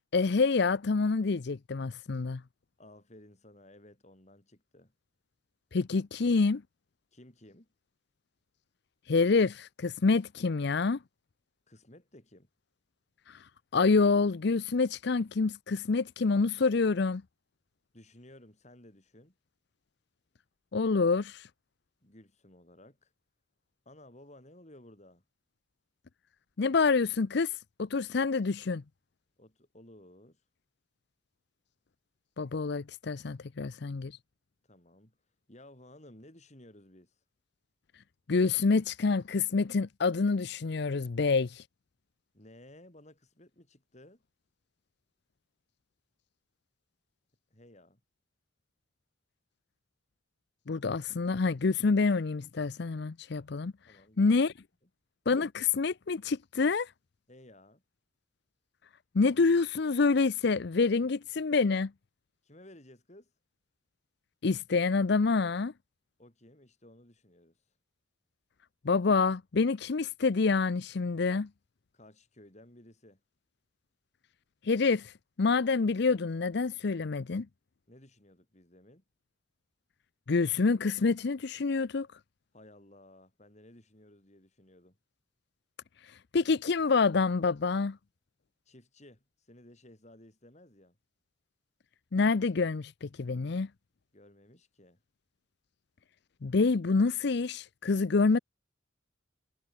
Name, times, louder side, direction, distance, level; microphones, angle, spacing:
voice 1, 0.1-2.4 5.7-6.6 9.1-11.0 13.3-13.4 13.7-17.2 20.7-21.5 26.6-27.5 27.8-28.8 32.4-34.1 38.3-41.6 50.7-53.7 54.2-54.5 55.3-56.9 59.1-61.9 64.4-65.7 68.8-71.5 74.6-75.1 75.4-77.5 80.3-82.1 86.3-88.0 92.1-93.7 96.4-98.4, left 4 dB, 55° left, 0.5 m, -27 dB
voice 2, 2.8-4.9 7.1-7.7 11.7-12.5 17.9-19.4 22.0-23.1 23.9-25.2 29.4-30.4 34.6-35.2 35.5-37.2 42.3-44.2 47.5-48.0 53.9-54.3 54.8-54.9 57.3-57.8 62.4-63.3 66.2-67.6 71.9-73.2 77.9-79.0 82.5-85.0 88.7-91.0 94.1-95.0, left 1 dB, 35° left, 3.7 m, -56 dB
head